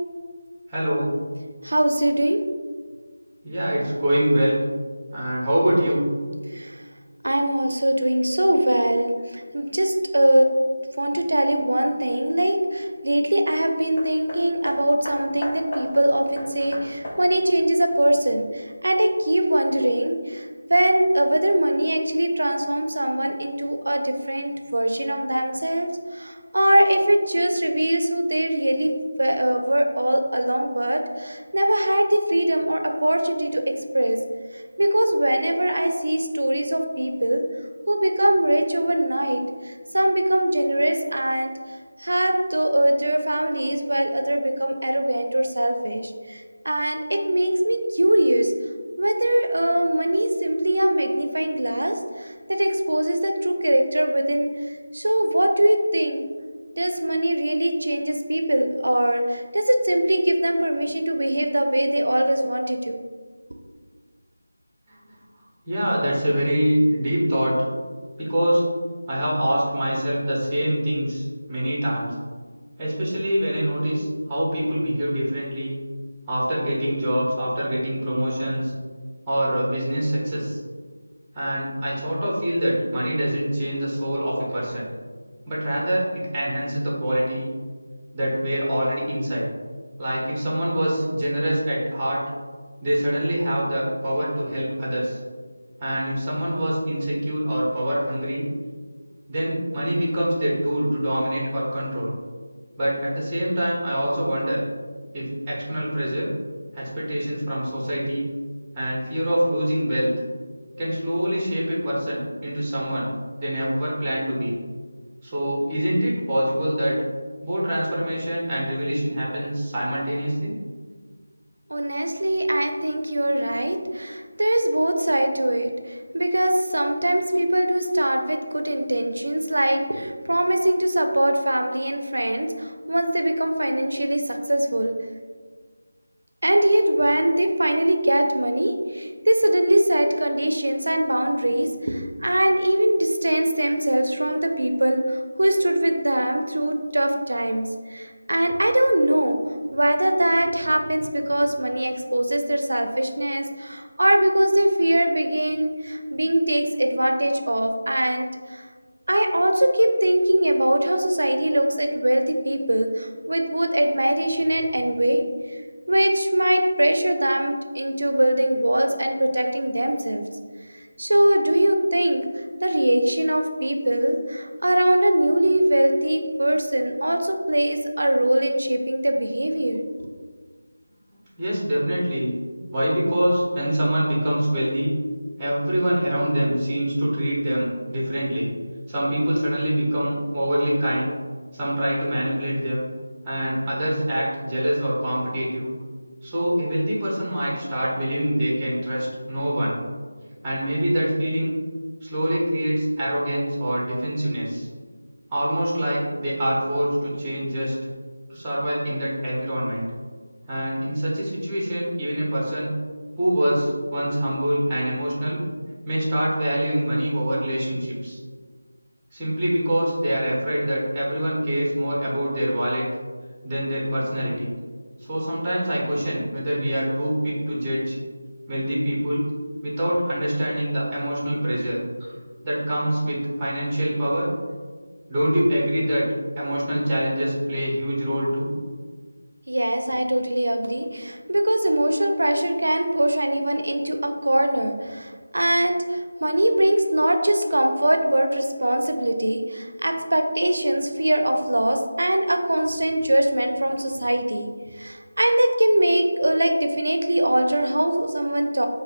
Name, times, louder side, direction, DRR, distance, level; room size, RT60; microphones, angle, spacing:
voice 1, 0.7-1.1 3.4-4.6 5.1-6.0 64.9-65.2 65.7-67.6 68.2-68.6 69.1-72.2 72.8-75.8 76.3-78.7 79.3-80.6 81.3-84.9 85.5-87.5 88.1-89.5 90.0-92.2 92.8-95.2 95.8-98.4 99.3-102.1 102.8-104.6 105.1-106.3 106.7-108.3 108.7-110.1 110.8-113.1 113.4-114.5 115.2-117.0 117.4-120.5 181.4-182.3 182.7-184.9 185.4-188.5 188.9-191.1 191.5-192.9 193.2-195.7 196.2-199.7 200.4-201.5 202.0-204.7 205.3-207.7 208.3-209.9 210.5-212.7 213.2-215.4 215.9-218.2 219.1-222.8 223.4-224.5 225.0-228.0 228.5-229.2 229.6-232.1 232.4-234.3 235.1-236.0 236.4-238.5, equal, 10° right, -6 dB, 0.6 m, -24 dB
voice 2, 1.6-2.4 6.5-6.8 7.2-10.5 11.0-34.2 34.8-37.4 37.9-41.5 42.0-48.5 49.0-54.5 54.9-56.2 56.8-63.0 121.7-125.7 126.1-134.9 136.4-149.4 149.7-158.3 158.5-158.6 159.1-165.2 165.9-170.2 171.0-172.2 172.6-179.8 239.5-254.5 254.8-258.7, right 1 dB, 80° right, 5 dB, 0.4 m, -22 dB
Hammer, 14.0-18.7 19.5-19.6, left 1 dB, 35° left, 0.5 m, -36 dB
4.1 x 2.5 x 2.3 m, 1.5 s
figure-of-eight pair, 175°, 0 cm